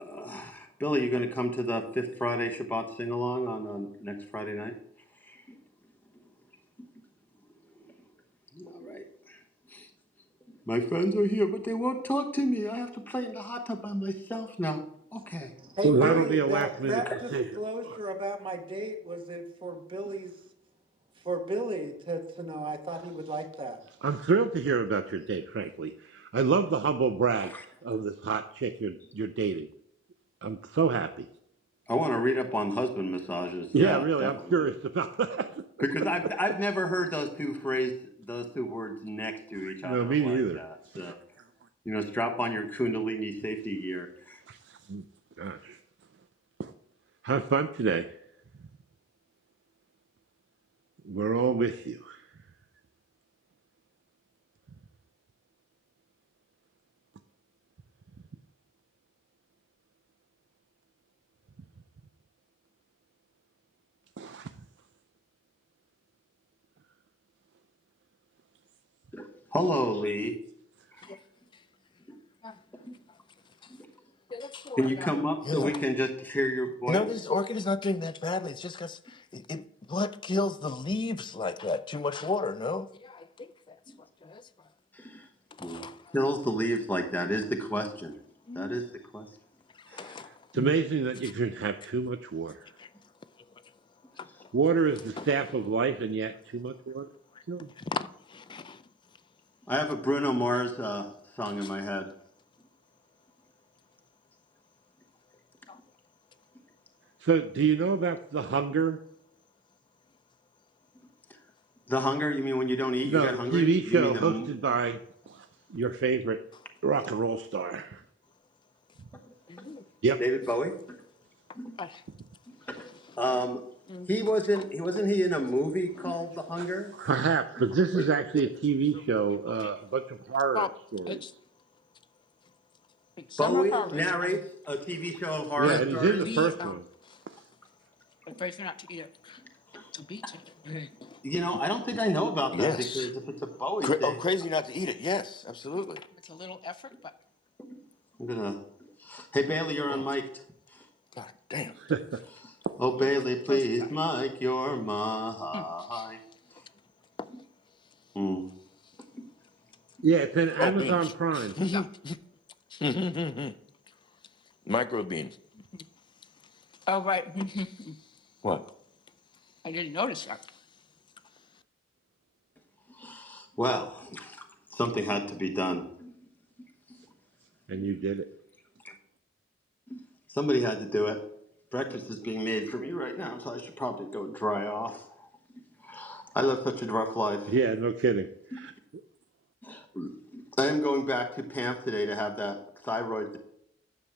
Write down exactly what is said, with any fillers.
Uh, Billy, you going to come to the Fifth Friday Shabbat sing-along on, on next Friday night? All right. My friends are here, but they won't talk to me. I have to play in the hot tub by myself now. Okay. Hey, so that'll be a last minute decision. That disclosure about my date, was it for Billy's, for Billy to, to know? I thought he would like that. I'm thrilled to hear about your date, frankly. I love the humble brag of this hot chick you're, you're dating. I'm so happy. I want to read up on husband massages. Yeah, yeah really, definitely. I'm curious about that. Because I've, I've never heard those two phrases, those two words next to each other. No, me like neither. That. So, you know, strap on your Kundalini safety gear. Gosh. Have fun today. We're all with you. Hello, Lee. Can you come up so we can just hear your voice? No, this orchid is not doing that badly. It's just because it, it, what kills the leaves like that? Too much water, no? Yeah, I think that's what does. What kills the leaves like that is the question. That is the question. It's amazing that you can have too much water. Water is the staff of life, and yet too much water kills you. I have a Bruno Mars uh, song in my head. So, do you know about the hunger? The hunger? You mean when you don't eat, no, you get hungry? T V show hosted by your favorite rock and roll star. Yep. David Bowie. Um, he wasn't. He wasn't he in a movie called The Hunger? Perhaps, but this is actually a T V show. Uh, a bunch of horror oh, stories. Bowie narrates a T V show of horror. Yeah, he's in the first one. Advice not to eat it. To beat it. You know, I don't think I know about that yes. because if it's a Bowie Cra- thing. Oh, crazy not to eat it. Yes, absolutely. It's a little effort, but. I'm gonna. Hey, Bailey, you're on mic. God damn. Oh, Bailey, please, Mike, you're mine. Mm. Yeah, it's an oh, Amazon Prime. Micro beans. Oh, right. What? I didn't notice that. Well, something had to be done. And you did it. Somebody had to do it. Breakfast is being made for me right now, so I should probably go dry off. I live such a rough life. Yeah, no kidding. I am going back to P A M today to have that thyroid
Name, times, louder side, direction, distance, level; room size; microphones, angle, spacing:
voice 1, 0.0-4.7 5.2-5.6 8.5-9.4 9.7-9.9 10.7-14.8 15.1-15.5 16.0-16.3 17.0-17.2 27.5-27.6 31.9-34.6 35.8-37.9 38.2-41.2 41.8-44.4 69.1-70.3 71.0-71.2 72.8-72.9 74.8-77.0 84.9-85.3 85.6-85.9 86.1-88.2 88.5-88.9 89.1-89.3 89.9-90.0 99.7-102.1 111.9-114.4 119.1-119.2 120.2-120.8 121.6-121.7 122.5-122.9 123.2-123.6 124.1-126.9 127.9-128.0 133.4-134.4 134.6-136.2 138.3-138.4 139.7-139.9 141.2-143.1 143.6-144.2 147.6-147.8 148.2-148.6 149.0-150.4 150.7-150.8 152.4-152.5 152.8-156.2 156.5-156.6 158.1-158.4 159.1-159.3 172.9-174.4 174.7-176.1 177.7-177.9 178.8-178.9 179.9-180.0 180.3-181.2 181.7-185.3 185.8-187.5 188.5-188.6 189.6-192.6 192.8-193.4, equal, 10° left, 1.0 m, -30 dB
voice 2, 15.2-17.3 17.6-20.3 21.2-23.8, right 1 dB, 30° right, 1.1 m, -34 dB
voice 3, 15.8-17.0 17.3-17.5 17.8-18.0 24.0-27.5 27.8-29.7 30.4-31.3 33.7-35.6 39.8-40.6 40.9-41.1 44.5-45.0 45.4-45.8 46.6-46.7 47.2-48.1 51.0-52.2 64.2-64.5 89.9-92.6 94.5-97.1 97.5-97.7 107.2-109.0 113.0-115.0 115.3-116.4 116.8-118.0 120.0-120.2 126.6-126.7 127.0-131.2 135.6-136.8 151.8-152.0 160.0-161.6 177.7-178.3 187.5-188.3 188.5-188.7, right 5 dB, 75° right, 0.4 m, -27 dB
voice 4, 74.3-75.1 75.5-75.8 76.9-83.8 84.2-84.4 85.6-86.3 88.5-88.8 89.8-90.7 92.8-92.9 94.2-94.5 95.2-95.3 97.6-98.8 101.6-101.7 105.7-105.8 119.5-119.8 121.8-122.0 123.9-124.1 124.5-124.6 126.0-126.2 129.6-129.7 130.5-130.7 131.1-131.3 133.2-134.4 135.6-135.8 136.2-136.8 137.1-137.2 138.4-139.4 139.9-141.2 141.9-142.0 142.5-143.1 143.8-146.8 147.0-147.1 149.9-150.1 151.1-151.7 153.0-153.2 153.5-153.9 155.5-155.6 155.9-156.1 157.2-157.3 160.6-162.2 162.7-163.5 164.7-165.8 166.9-168.0 168.4-168.6 169.6-170.4, left 3 dB, 25° left, 0.4 m, -33 dB
10.0 x 7.1 x 3.4 m
head